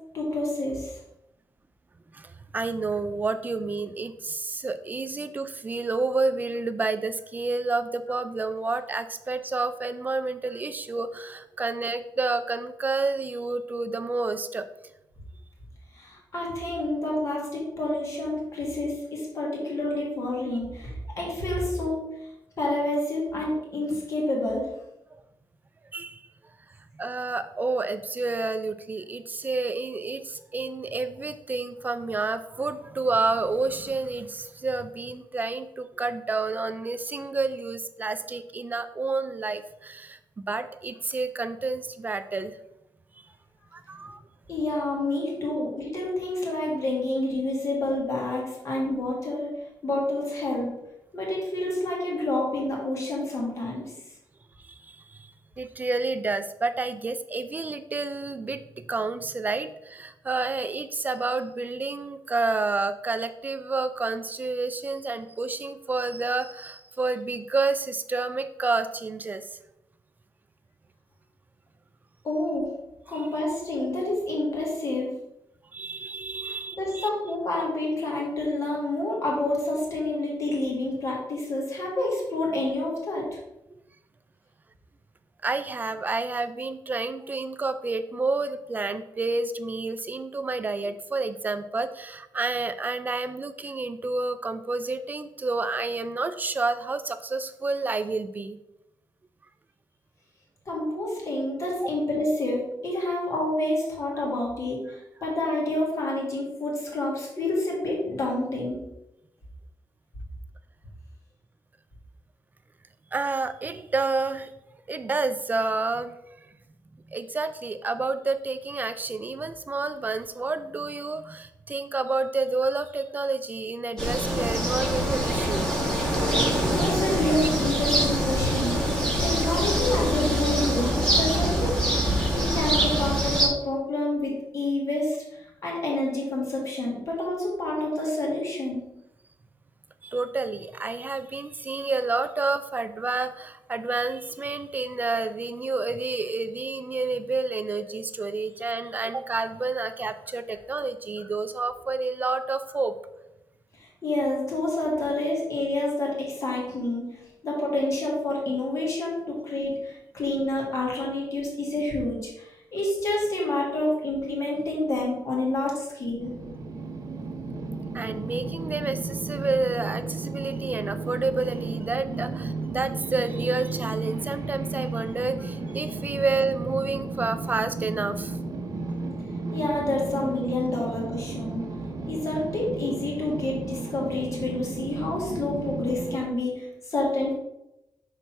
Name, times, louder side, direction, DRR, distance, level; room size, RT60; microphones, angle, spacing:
voice 1, 0.1-1.0 15.9-22.3 22.6-24.7 44.5-50.7 51.1-53.8 72.2-72.7 73.1-75.2 76.5-83.4 100.7-108.8 126.2-126.4 126.7-128.8 129.2-138.8 151.2-151.3 153.7-166.3 179.5-181.6 182.1-187.3, left 2 dB, 45° left, -2 dB, 1.8 m, -28 dB
voice 2, 2.1-14.7 25.1-25.2 25.9-26.3 26.9-42.6 43.7-44.2 54.6-69.6 73.1-73.2 75.7-77.1 85.4-98.6 113.1-114.5 114.9-116.2 117.1-125.7 127.3-127.5 140.0-153.0 167.9-178.4, right 3 dB, 25° right, 11 dB, 0.4 m, -29 dB
sound 1, 124.0-133.5, right 1 dB, 10° left, 1.4 m, -24 dB
sound 2, 166.2-186.2, right 3 dB, 50° right, 0.8 m, -34 dB
5.8 x 4.1 x 4.5 m, 0.88 s
wide cardioid pair, 145°, 7 cm